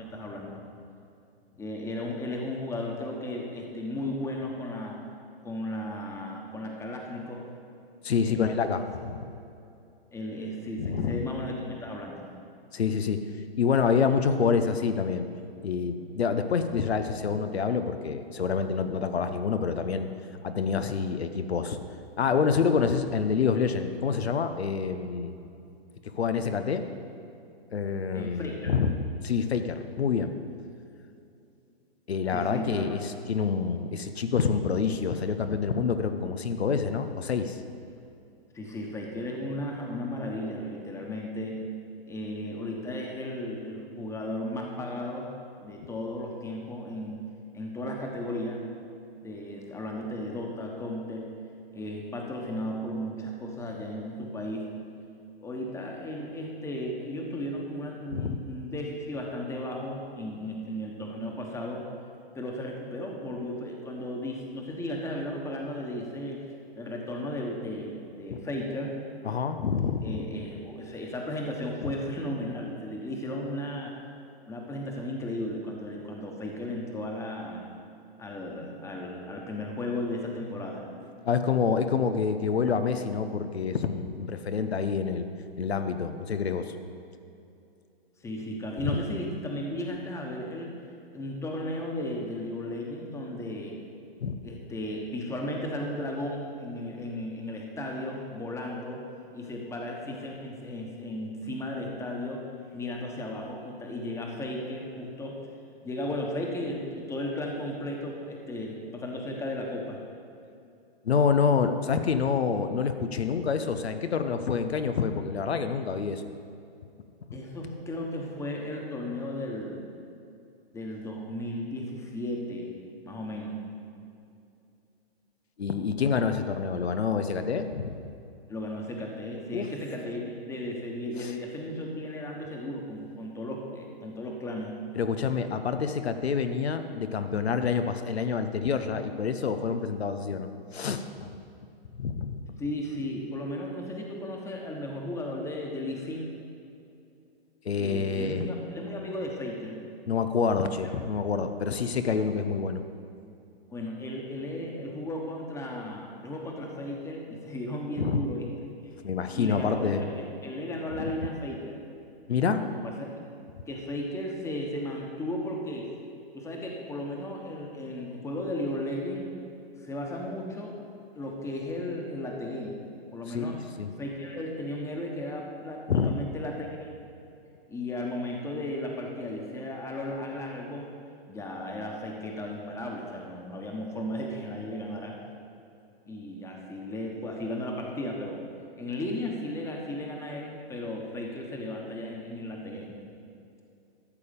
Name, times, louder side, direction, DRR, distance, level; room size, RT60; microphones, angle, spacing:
voice 1, 0.1-0.6 1.6-5.0 5.4-7.5 8.1-8.8 10.1-12.2 28.1-28.7 32.3-32.9 38.5-41.6 42.1-45.3 45.6-47.2 47.5-48.6 49.2-51.3 51.7-54.7 55.4-61.9 62.3-66.5 66.7-68.9 70.0-74.0 74.5-77.7 78.2-80.8 88.2-90.7 91.1-93.8 94.4-99.0 99.3-102.4 102.7-105.4 105.8-110.0 117.3-119.8 120.7-122.7 123.0-123.6 128.5-134.8 142.6-146.4 147.8-149.8 150.8-150.9 153.7-158.7 159.3-161.7 162.5-163.1 163.7-165.9 166.3-169.3 169.8-170.8 171.2-172.8 173.1-173.6 174.0-176.9 177.7-180.9 181.3-185.2 186.1-188.4 188.8-193.0, left 1 dB, 10° left, 0 dB, 1.2 m, -35 dB
voice 2, 8.0-8.8 9.1-9.2 10.8-11.3 12.7-13.2 13.6-15.3 15.6-20.1 20.4-21.8 22.2-25.4 26.0-26.8 27.7-30.3 32.1-37.6 58.1-58.4 68.3-68.4 69.2-70.2 71.8-71.9 81.2-85.3 85.6-86.7 88.8-89.0 94.2-94.4 111.0-116.2 125.6-127.9 129.5-129.7 131.2-131.3 134.9-141.3 142.0-142.4 147.6-148.5 150.1-152.8 158.0-158.3 159.0-160.0 161.0-161.1 162.3-162.6 173.3-173.9 175.9-176.1, left 6 dB, 85° left, 8 dB, 0.8 m, -27 dB
13.0 x 7.0 x 5.2 m, 2.6 s
hypercardioid pair, 130°, 31 cm